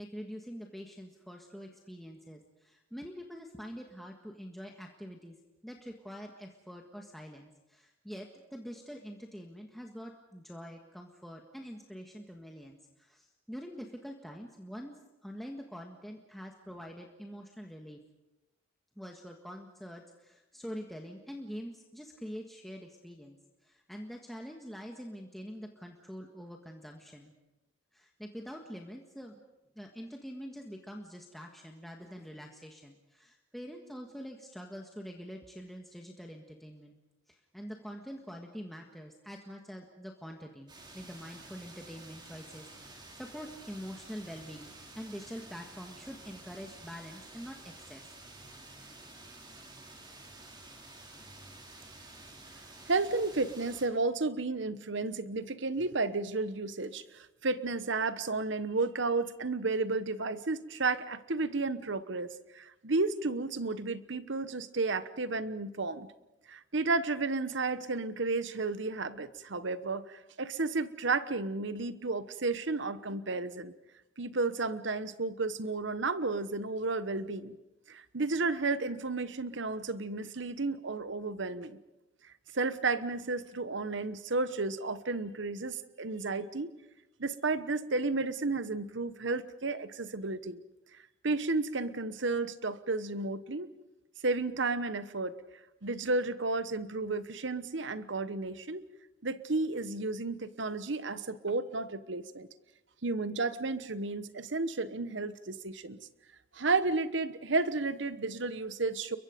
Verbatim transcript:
like reducing the patience for slow experiences. Many people just find it hard to enjoy activities that require effort or silence. Yet, the digital entertainment has brought joy, comfort, and inspiration to millions. During difficult times, once online the content has provided emotional relief. Virtual concerts, storytelling, and games just create shared experience. And the challenge lies in maintaining the control over consumption. Like without limits, uh, uh, entertainment just becomes distraction rather than relaxation. Parents also like struggles to regulate children's digital entertainment. And the content quality matters as much as the quantity. Like the mindful entertainment choices support emotional well-being, and digital platforms should encourage balance and not excess. Health and fitness have also been influenced significantly by digital usage. Fitness apps, online workouts, and wearable devices track activity and progress. These tools motivate people to stay active and informed. Data driven insights can encourage healthy habits. However, excessive tracking may lead to obsession or comparison. People sometimes focus more on numbers than overall well being. Digital health information can also be misleading or overwhelming. Self diagnosis through online searches often increases anxiety. Despite this, telemedicine has improved healthcare accessibility. Patients can consult doctors remotely, saving time and effort. Digital records improve efficiency and coordination. The key is using technology as support, not replacement. Human judgment remains essential in health decisions. High related health related digital usage shows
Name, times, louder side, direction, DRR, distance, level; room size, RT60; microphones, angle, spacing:
voice 1, 0.0-5.4 5.6-18.0 18.9-27.3 27.9-29.4 29.7-37.0 37.3-48.0, equal, ahead, 1 dB, 1.6 m, -45 dB
sound 1, 40.7-53.9, right 2 dB, 20° right, 3.5 m, -51 dB
voice 2, 52.9-62.3 62.5-66.1 66.5-73.7 74.2-77.6 77.9-81.8 82.5-86.7 87.2-90.6 91.2-93.7 94.2-95.4 95.8-98.9 99.2-102.5 103.0-106.0 106.5-109.2, right 3 dB, 65° right, 13 dB, 1.1 m, -32 dB
29.5 x 23.0 x 5.2 m, 1.0 s
head